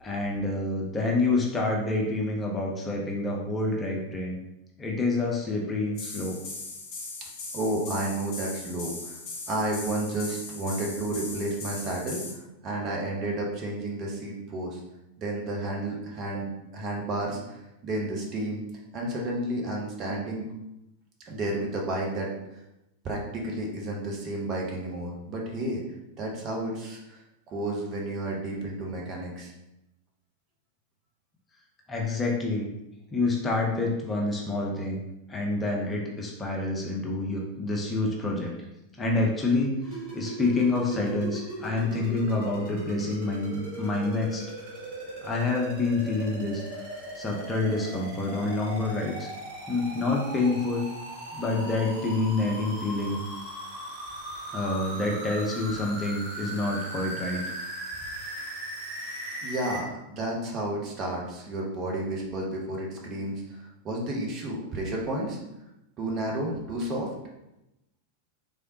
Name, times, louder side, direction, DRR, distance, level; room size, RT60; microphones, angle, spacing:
voice 1, 0.0-4.4 4.8-6.4 31.9-32.7 33.1-35.0 35.3-38.5 39.0-44.7 45.2-49.3 49.7-50.8 51.3-53.2 54.5-57.5, left 2 dB, 15° left, -1 dB, 0.6 m, -28 dB
sound 1, 6.0-12.3, left 3 dB, 40° left, 1.5 m, -39 dB
voice 2, 7.5-9.2 9.5-14.8 15.2-18.6 18.9-20.5 21.3-22.3 23.0-25.8 26.2-27.2 27.5-29.5 59.4-65.4 66.0-67.1, right 1 dB, 30° right, -1 dB, 1.0 m, -31 dB
sound 2, 39.8-59.8, right 1 dB, 45° right, 1.3 m, -39 dB
3.6 x 3.4 x 2.7 m, 0.90 s
figure-of-eight pair, 90°, 0 cm